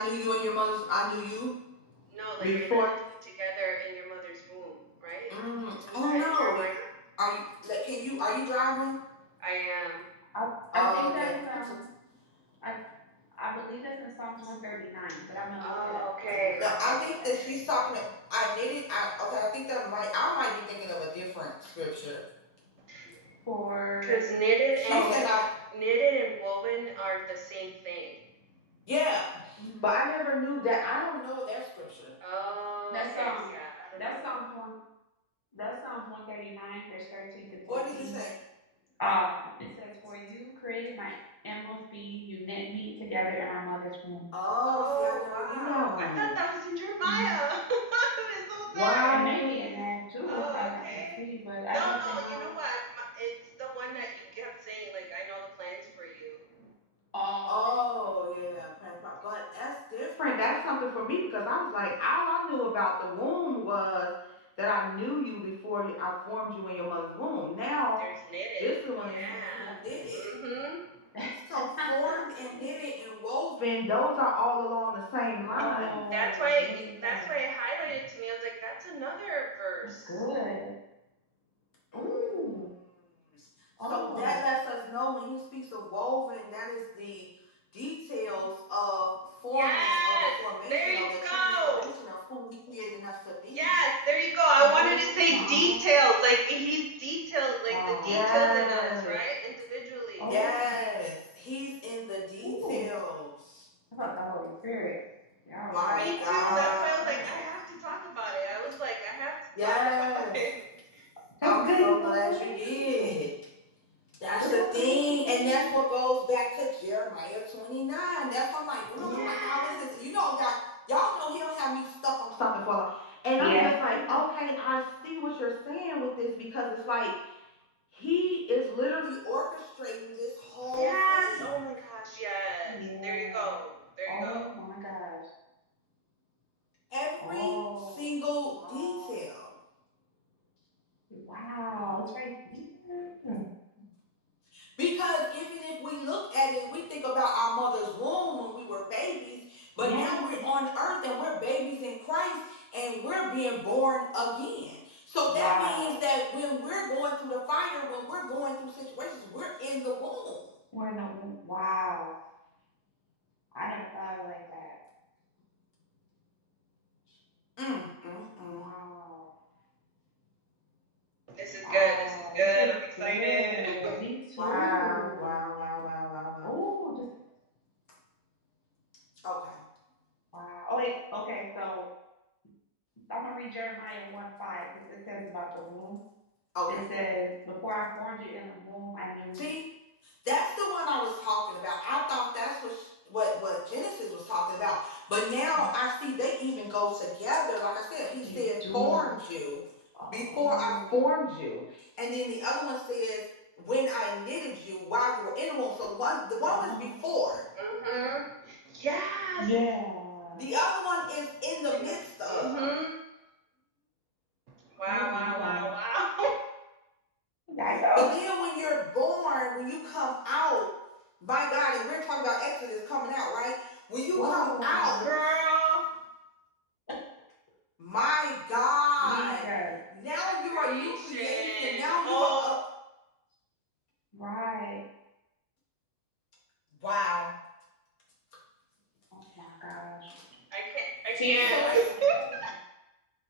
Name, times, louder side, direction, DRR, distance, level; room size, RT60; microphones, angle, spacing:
voice 1, 0.0-1.5 2.4-2.9 5.3-6.6 7.2-8.9 10.7-11.3 16.6-18.0 18.3-22.2 24.8-25.4 28.9-32.1 37.6-38.3 44.3-46.3 48.7-49.5 57.4-64.1 64.6-68.0 68.6-70.3 71.5-76.0 81.9-82.1 83.9-87.3 87.7-89.1 89.4-93.7 98.0-99.2 100.3-103.6 105.7-107.3 109.6-110.4 111.4-113.3 114.2-114.4 114.7-120.5 120.9-127.1 127.9-131.5 136.9-137.5 138.0-139.5 144.5-160.5 167.6-168.7 174.4-176.5 179.2-179.6 186.5-186.8 189.3-189.6 190.2-199.6 200.1-201.6 202.0-203.2 203.6-207.4 210.3-212.7 218.1-220.7 221.2-225.1 227.8-229.4 230.0-232.6 236.8-237.4 241.5-241.7, left 2 dB, 75° left, -3 dB, 1.6 m, -31 dB
voice 2, 2.1-2.8 3.4-5.3 5.7-6.7 9.4-10.0 15.6-16.9 22.9-23.1 24.0-25.1 25.7-28.2 32.2-34.2 44.7-49.1 50.3-51.2 51.7-53.3 53.6-56.4 68.0-68.7 69.1-69.8 70.1-70.9 76.1-76.7 77.0-80.0 89.6-90.3 90.7-91.9 93.5-97.8 98.0-100.2 106.0-109.3 109.6-109.8 110.3-110.5 119.1-119.8 130.8-134.5 171.3-172.1 172.3-174.0 207.6-209.4 211.8-211.9 212.3-212.9 214.8-216.3 225.0-225.8 230.1-230.2 230.5-232.4 240.5-242.6, right 3 dB, 65° right, 0 dB, 0.8 m, -30 dB
voice 3, 10.3-11.9 12.6-12.7 13.4-16.6 16.9-17.0 17.2-17.3 23.5-24.3 24.9-25.3 29.6-29.9 32.9-33.6 33.9-34.8 35.5-38.2 39.0-41.2 41.4-44.3 47.0-47.4 49.1-52.6 57.1-57.6 69.1-69.7 71.1-71.3 71.8-72.6 75.4-77.3 79.8-80.7 81.9-82.7 83.8-84.5 94.6-95.9 97.7-98.2 100.2-100.8 102.4-102.9 103.9-105.0 105.4-107.4 111.4-113.3 114.4-115.0 115.2-115.7 118.9-119.3 123.4-123.7 132.6-133.5 134.1-135.2 137.2-138.1 138.6-139.2 141.1-143.5 149.8-150.4 155.3-156.0 160.7-162.1 163.5-164.7 168.5-169.3 171.6-172.7 173.0-175.3 176.4-177.0 180.3-181.9 183.1-186.0 186.7-189.5 198.2-199.1 199.9-201.0 206.5-206.9 209.4-210.5 214.9-215.7 217.5-218.1 224.1-225.1 226.9-227.0 229.0-229.7 234.1-234.8 239.1-240.1 241.1-241.8 242.1-242.3, left 1 dB, 20° left, -5 dB, 0.8 m, -34 dB
4.0 x 3.5 x 2.8 m, 0.89 s
omnidirectional pair, 1.5 m